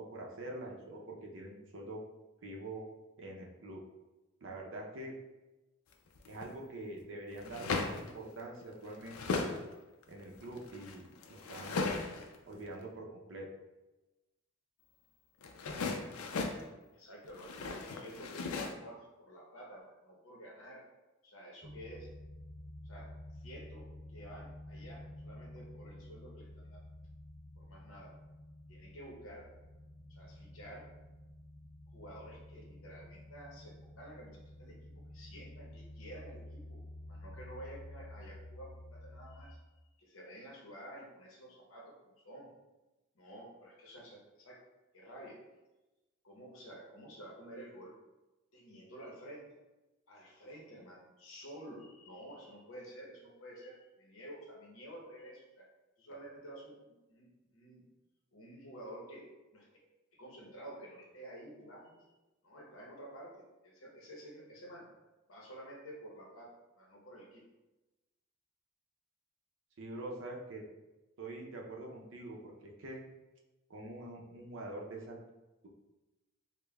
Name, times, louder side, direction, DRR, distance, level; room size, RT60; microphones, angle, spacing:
voice 1, 0.0-2.0 2.4-2.8 3.2-3.8 4.4-5.1 6.3-9.4 10.1-12.0 12.5-13.5 69.8-70.6 71.2-73.0 73.7-75.3, right 2 dB, 65° right, 0 dB, 0.6 m, -45 dB
sound 1, 5.9-6.5 7.3-8.1 8.6-9.6 10.0-12.4 15.4-16.6 17.2-18.7, left 4 dB, 85° left, 0.4 m, -37 dB
voice 2, 16.9-20.9 21.2-22.1 22.8-23.1 23.3-23.8 24.1-26.8 27.6-28.1 28.7-29.5 30.1-30.9 31.9-34.7 35.1-36.8 37.1-39.6 40.0-42.5 43.1-44.6 44.9-45.4 46.2-47.9 48.5-49.5 50.1-55.7 56.0-57.8 58.3-59.3 59.5-59.7 60.1-62.1 62.4-63.3 63.6-64.9 65.3-66.5 66.8-67.4, right 1 dB, 70° left, -2 dB, 0.8 m, -51 dB
sound 2, 21.6-39.4, left 1 dB, 20° right, 0.6 m, -51 dB
5.1 x 2.1 x 2.2 m, 1.1 s
head